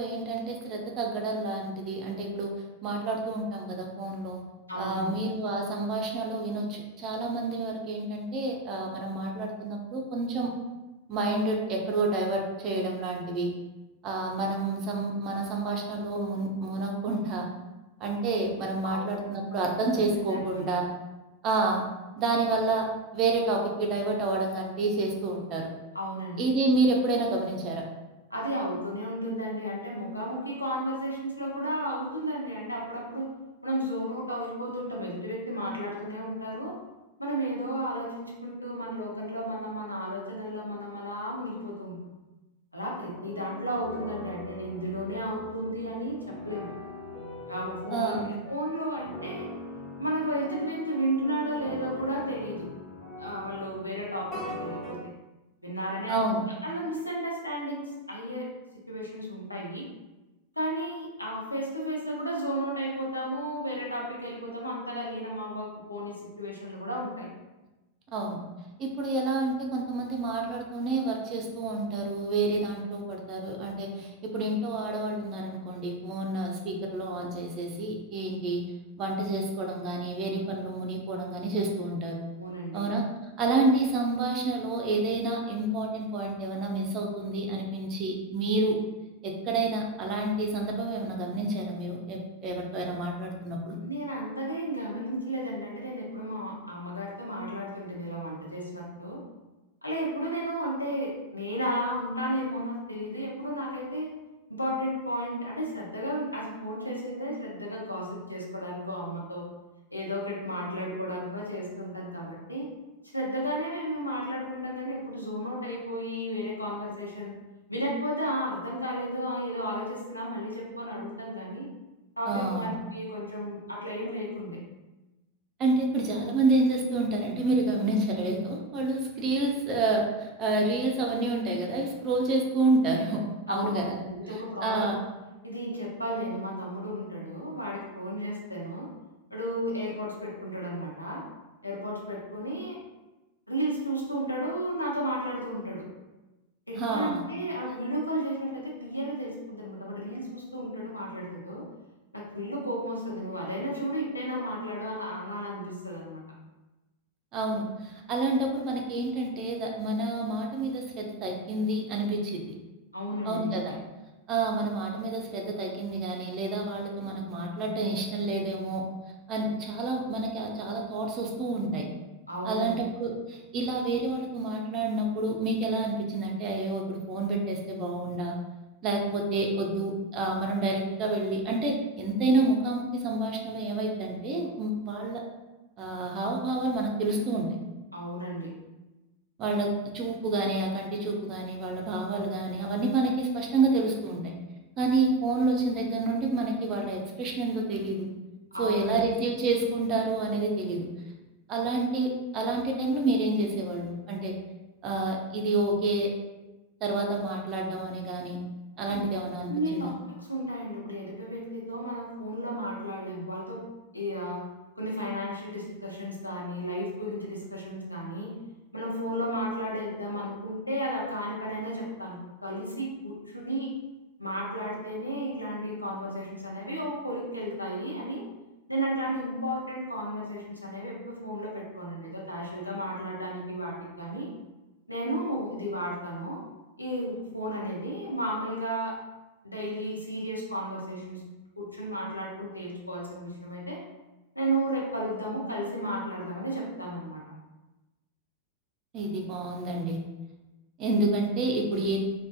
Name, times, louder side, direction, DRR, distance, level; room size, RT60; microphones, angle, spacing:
voice 1, 0.0-2.5 2.8-4.4 4.7-10.5 11.1-13.5 14.0-17.4 18.0-20.9 21.4-21.9 22.2-22.9 23.1-25.7 26.4-27.8 47.9-48.4 56.1-56.4 68.1-68.4 68.8-78.6 79.0-82.2 82.7-83.0 83.4-88.8 89.2-93.8 122.3-122.7 125.6-133.2 133.5-134.0 134.6-135.0 146.7-147.2 157.3-162.4 163.2-163.8 164.3-168.8 169.3-171.8 172.4-178.4 178.8-185.2 185.8-187.5 189.4-194.3 194.8-198.1 198.6-200.9 201.5-204.3 204.8-206.1 206.8-208.4 208.8-209.9 248.9-250.0 250.8-252.0, right 2 dB, 35° right, 1 dB, 0.5 m, -29 dB
voice 2, 4.7-5.1 18.8-19.1 19.9-20.0 20.3-20.7 25.9-26.5 28.3-33.3 33.6-36.7 37.2-42.1 42.7-46.7 47.5-49.5 50.0-52.7 53.2-55.0 55.6-56.3 56.6-58.5 58.9-59.9 60.6-67.3 82.4-82.9 93.8-99.2 99.8-104.1 104.5-109.4 109.9-112.7 113.0-117.4 117.7-121.7 122.2-124.6 133.5-134.9 135.4-138.9 139.3-141.2 141.6-142.8 143.5-145.9 146.7-151.6 152.1-156.2 162.9-163.7 172.3-172.7 187.9-188.5 198.5-199.0 208.9-209.0 209.5-213.6 213.9-214.4 214.8-218.4 218.7-223.7 224.2-228.2 228.7-234.3 234.9-236.4 236.8-239.0 239.4-241.2 241.6-243.8 244.4-247.2, equal, 85° left, -3 dB, 0.5 m, -33 dB
sound 1, 43.0-54.9, left 1 dB, 20° left, 0.8 m, -42 dB
2.4 x 2.2 x 2.3 m, 1.1 s
figure-of-eight pair, 90°, 0 cm